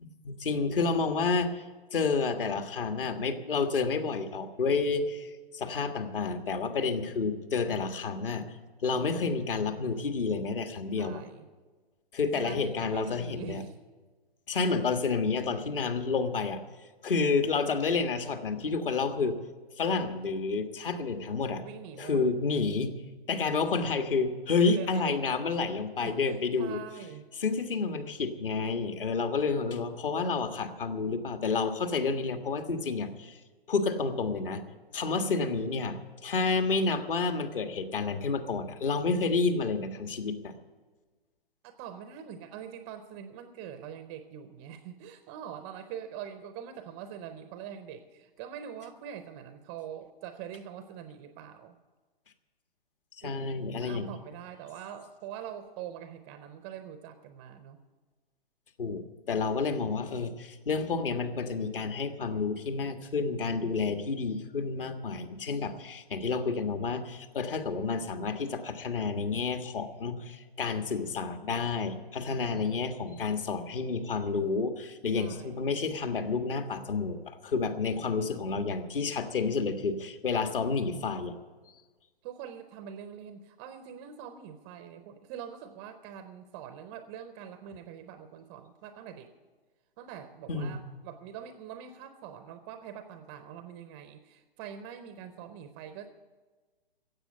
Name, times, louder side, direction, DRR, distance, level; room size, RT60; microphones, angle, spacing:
voice 1, 0.0-1.7 1.9-8.4 8.8-11.2 12.1-13.6 14.5-16.6 17.0-19.4 19.8-21.6 22.0-22.9 23.3-26.8 27.4-33.4 33.7-34.6 34.9-40.5 53.2-54.1 58.8-81.3 90.5-90.8, left 4 dB, 60° left, 7 dB, 1.6 m, -30 dB
voice 2, 11.0-11.5 12.3-13.7 21.6-22.2 24.7-25.5 26.0-27.2 41.6-51.8 53.2-53.4 53.8-57.8 75.1-75.7 82.2-89.3 90.0-96.1, right 9 dB, 15° right, 10 dB, 0.4 m, -44 dB
15.5 x 8.0 x 9.7 m, 1.3 s
figure-of-eight pair, 130°, 30 cm